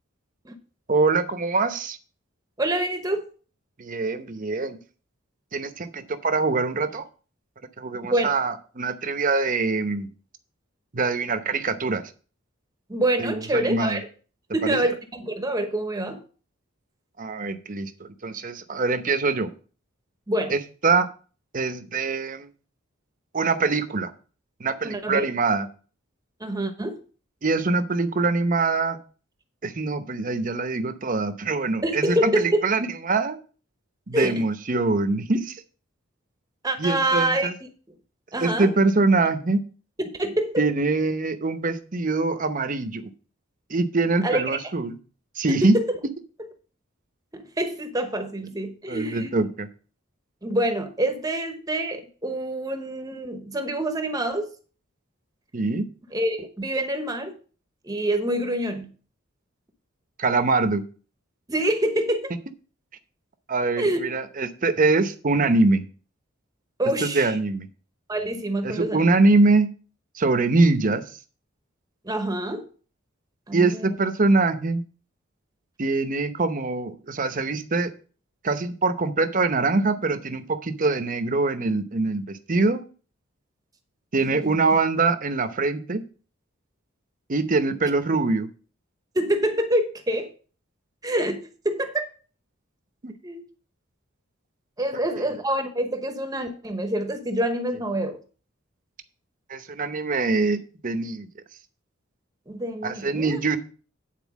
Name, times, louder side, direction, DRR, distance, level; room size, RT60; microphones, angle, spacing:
voice 1, 0.9-2.0 3.8-4.8 5.5-7.0 7.8-10.1 10.9-12.0 13.2-14.0 14.6-14.8 17.2-19.5 20.5-21.1 21.5-22.5 23.3-24.1 24.6-25.7 27.4-29.0 29.6-33.4 34.1-35.6 36.8-37.5 38.4-39.6 40.6-43.1 43.7-45.0 45.4-45.8 48.9-49.7 55.5-55.9 60.2-60.8 63.5-65.8 67.0-67.7 68.6-69.7 70.1-71.0 73.5-74.8 75.8-77.9 78.4-82.8 84.1-86.0 87.3-88.5 93.0-93.1 99.5-101.3 102.8-103.6, right 3 dB, 40° right, 10 dB, 0.8 m, -23 dB
voice 2, 2.6-3.3 8.1-8.3 12.9-14.0 14.5-16.2 20.3-20.5 24.8-25.3 26.4-27.0 31.8-32.6 34.1-34.4 36.6-37.5 38.3-38.7 40.0-40.7 44.2-44.6 45.6-45.9 47.3-49.3 50.4-54.5 56.1-57.4 57.9-58.9 61.5-62.3 63.8-64.0 66.8-67.3 68.1-69.1 72.0-72.6 73.5-73.9 84.3-84.5 89.1-90.3 91.0-92.1 93.2-93.4 94.8-98.2 102.5-103.4, right 1 dB, 20° right, 7 dB, 0.9 m, -26 dB
9.3 x 4.4 x 7.2 m, 0.39 s
head